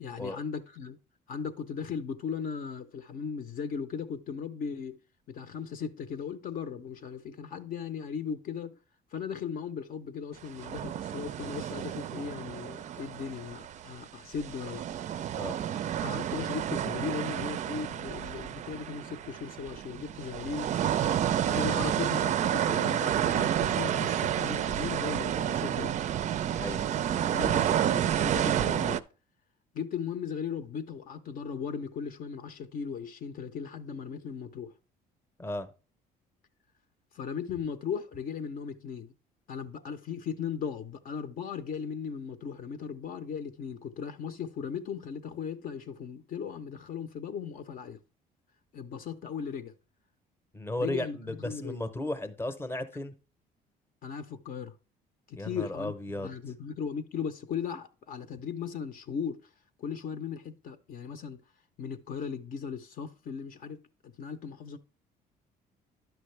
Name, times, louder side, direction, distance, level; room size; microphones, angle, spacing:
voice 1, 0.0-1.0 1.3-5.0 5.3-8.7 9.1-14.8 16.0-20.7 21.5-25.9 27.3-29.0 29.7-34.7 37.1-39.1 39.5-48.0 48.7-49.7 50.8-51.8 54.0-54.7 55.3-59.5 59.8-61.4 61.8-64.8, left 6 dB, 55° left, 0.7 m, -37 dB
sound 1, 10.6-14.0 14.4-29.0, right 10 dB, 45° right, 0.4 m, -30 dB
voice 2, 50.5-53.1 55.4-56.3, left 1 dB, 15° left, 0.7 m, -35 dB
10.5 x 6.2 x 3.2 m
cardioid pair, 110°, 17 cm